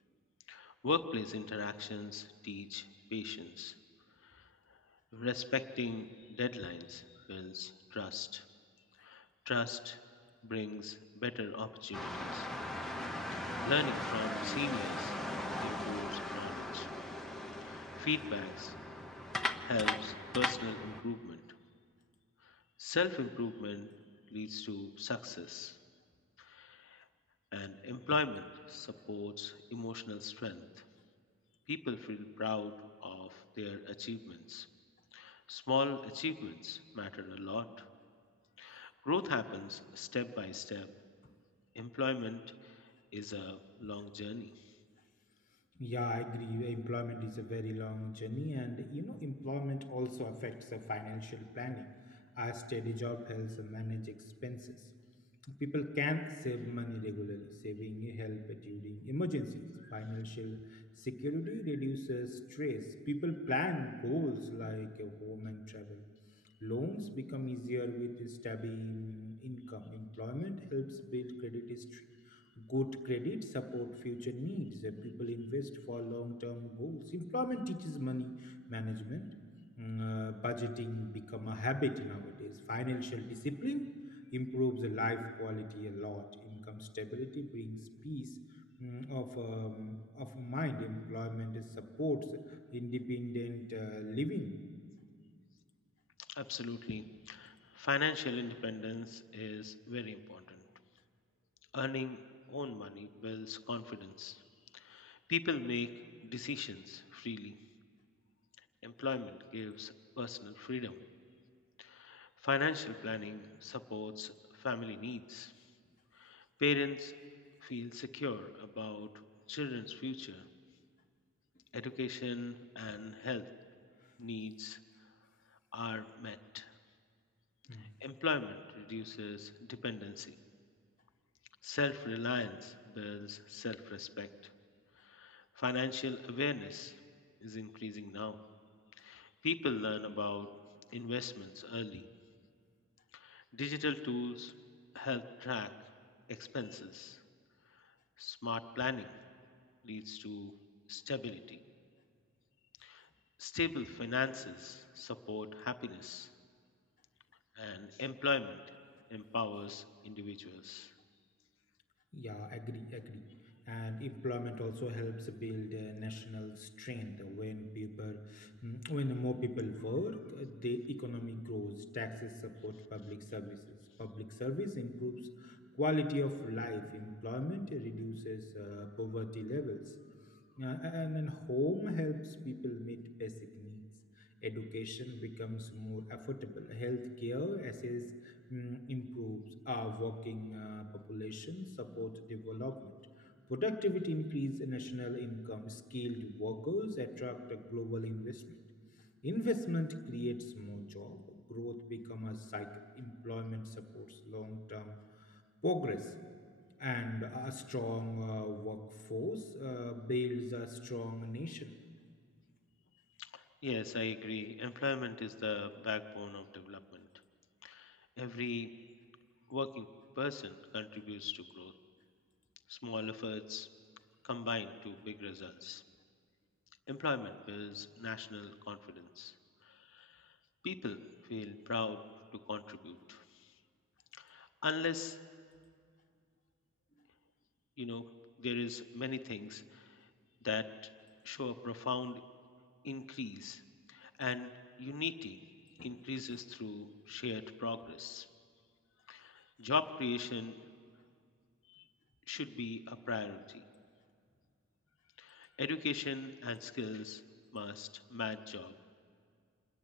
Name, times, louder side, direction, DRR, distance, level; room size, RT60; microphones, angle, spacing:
voice 1, 0.5-3.7 4.2-4.5 5.1-8.5 9.0-10.0 10.4-12.5 13.3-15.1 15.6-16.9 17.6-18.7 19.6-21.4 22.4-23.9 24.3-25.8 26.4-27.0 27.5-30.8 31.7-34.7 35.1-37.9 38.6-40.9 41.7-44.6 96.3-100.6 101.7-102.2 102.5-104.4 104.7-105.9 106.2-107.5 108.8-111.0 111.8-115.5 116.1-117.1 117.6-119.1 119.5-120.5 121.7-123.5 124.2-124.8 125.7-126.7 127.8-130.3 131.6-134.5 135.0-137.0 137.4-138.4 139.0-140.5 140.9-142.1 143.1-144.5 144.9-145.7 146.3-147.2 148.2-149.1 149.8-150.5 150.9-151.6 152.8-153.1 153.4-156.3 157.6-158.7 159.1-160.9 213.3-217.1 217.6-218.7 219.5-219.9 220.2-221.7 222.7-223.7 224.2-225.8 226.9-229.3 229.7-230.2 230.6-231.0 231.3-232.0 232.5-233.2 234.1-235.2 237.8-238.0 238.4-240.0 240.4-240.6 241.2-242.2 242.8-243.6 243.9-244.5 244.8-245.4 245.8-248.3 249.1-250.6 251.7-251.8 252.3-253.6 255.2-257.2 257.5-258.8, left 4 dB, 60° left, 9 dB, 0.9 m, -39 dB
sound 1, 11.9-21.0, left 1 dB, ahead, 1.1 m, -39 dB
voice 2, 45.7-54.8 55.5-66.0 66.6-79.3 79.8-87.8 88.0-88.4 88.8-94.6 127.7-127.9 162.1-163.2 163.7-179.9 180.6-183.8 184.4-192.9 193.2-198.6 199.2-201.2 201.5-202.7 202.9-205.0 205.3-206.1 206.8-211.7 245.8-245.9 246.3-246.4, left 1 dB, 35° left, 8 dB, 1.5 m, -39 dB
27.5 x 21.5 x 9.6 m, 2.1 s
head